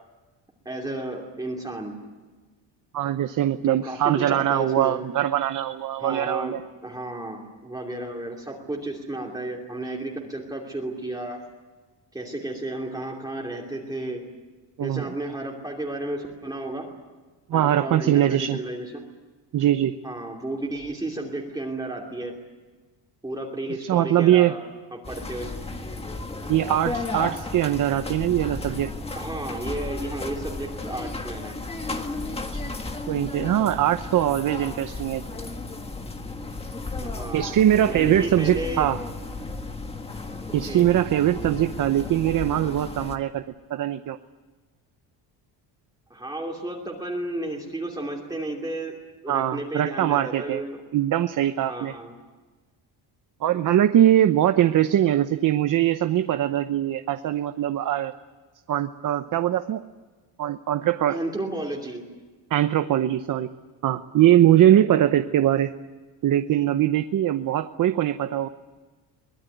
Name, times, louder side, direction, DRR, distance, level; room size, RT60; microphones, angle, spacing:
voice 1, 0.6-2.0 3.6-5.0 6.0-6.6 6.8-11.4 12.1-14.2 14.8-16.9 17.5-19.0 20.0-22.3 23.2-24.6 24.9-25.5 29.1-31.6 37.0-37.5 37.8-38.9 40.5-40.9 46.1-48.9 49.2-50.8 51.6-52.2 61.1-62.1, right 1 dB, 10° right, -2 dB, 2.8 m, -33 dB
voice 2, 2.9-6.6 14.8-15.1 17.5-18.6 19.5-19.9 23.8-24.5 26.5-28.9 33.1-35.2 37.3-39.0 40.5-43.4 43.7-44.2 49.3-50.6 50.9-51.9 53.4-58.1 58.7-59.8 60.4-61.2 62.5-63.5 63.8-65.7 66.2-68.5, right 12 dB, 45° right, 10 dB, 0.8 m, -22 dB
sound 1, 25.0-43.2, left 3 dB, 15° left, 1.6 m, -34 dB
23.5 x 20.0 x 9.2 m, 1.3 s
cardioid pair, 175°, 44 cm